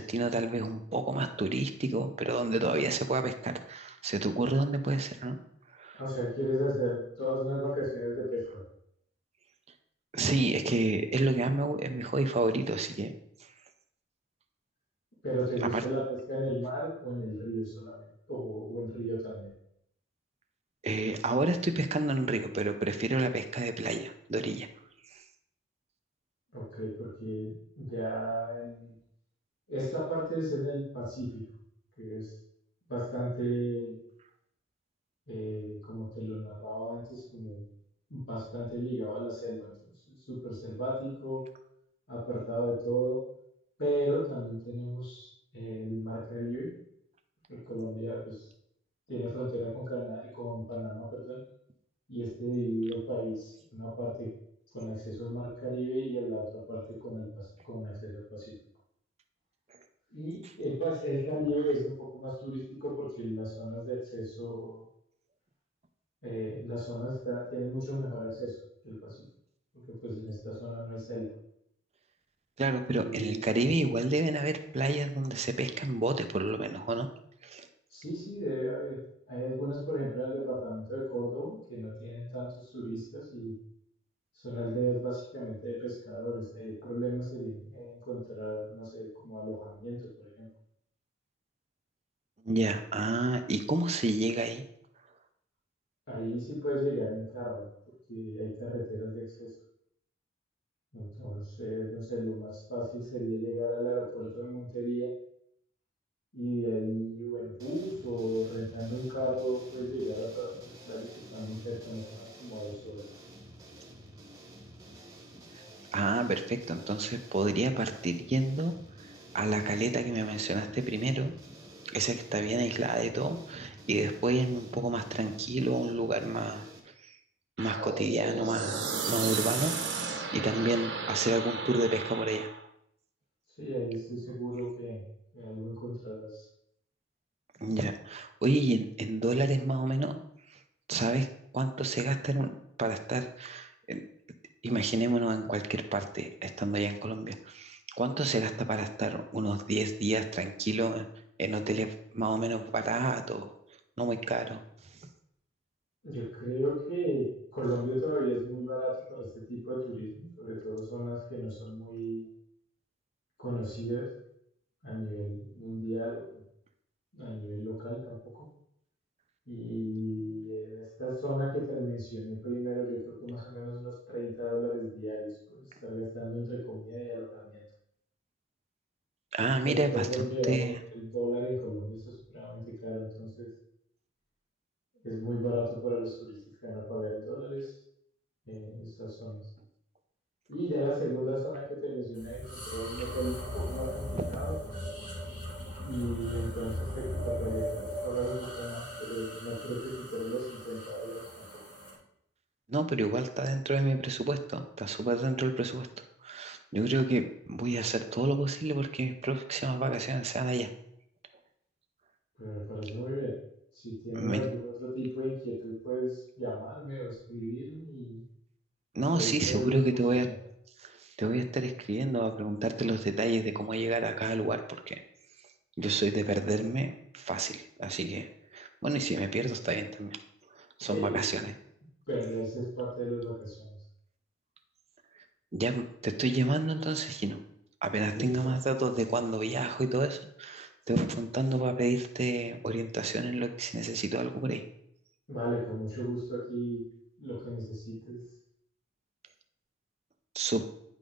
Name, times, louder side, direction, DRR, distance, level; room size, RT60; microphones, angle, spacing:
voice 1, 0.0-5.4 5.7-6.0 10.1-13.1 15.7-15.8 20.8-24.7 25.1-25.2 72.6-77.1 77.4-77.7 92.4-94.6 115.9-118.7 119.3-121.3 121.9-126.6 127.0-127.2 127.6-129.7 130.3-132.5 137.6-140.2 140.9-141.3 141.5-142.5 142.8-144.0 144.6-151.1 151.4-153.5 154.0-154.6 179.3-180.8 202.7-210.7 214.1-214.5 218.9-220.3 220.8-224.6 224.9-225.0 225.8-230.2 230.6-231.5 235.5-237.4 237.8-244.6 250.3-250.6, right 2 dB, 35° right, 8 dB, 0.6 m, -30 dB
voice 2, 5.9-8.4 15.2-19.5 26.5-29.0 29.7-31.4 32.0-32.3 32.9-34.0 35.3-37.6 38.1-41.4 42.1-43.2 43.8-45.3 45.5-46.7 47.5-48.5 49.1-51.4 52.1-54.3 54.7-58.5 60.1-64.8 66.2-68.6 68.8-69.2 69.9-71.3 72.9-73.4 77.9-79.0 79.3-83.5 84.3-90.5 96.1-97.6 98.1-99.5 100.9-105.1 106.3-113.1 133.6-135.0 135.3-136.4 156.0-157.3 157.5-162.3 163.4-164.1 164.8-166.4 167.1-168.2 169.5-177.6 179.6-183.5 185.0-187.7 188.5-189.4 190.5-194.5 195.8-201.4 212.4-213.3 213.7-218.2 219.1-220.3 230.8-231.5 232.1-233.8 238.1-238.5 245.3-246.8 247.2-248.2, right 1 dB, 70° left, -7 dB, 2.3 m, -35 dB
sound 1, 107.6-126.8, right 1 dB, 20° right, 1.3 m, -51 dB
sound 2, 127.6-132.6, right 4 dB, 70° right, 1.1 m, -34 dB
sound 3, 192.1-202.0, equal, 45° left, 3.3 m, -38 dB
9.8 x 5.3 x 3.8 m, 0.71 s
head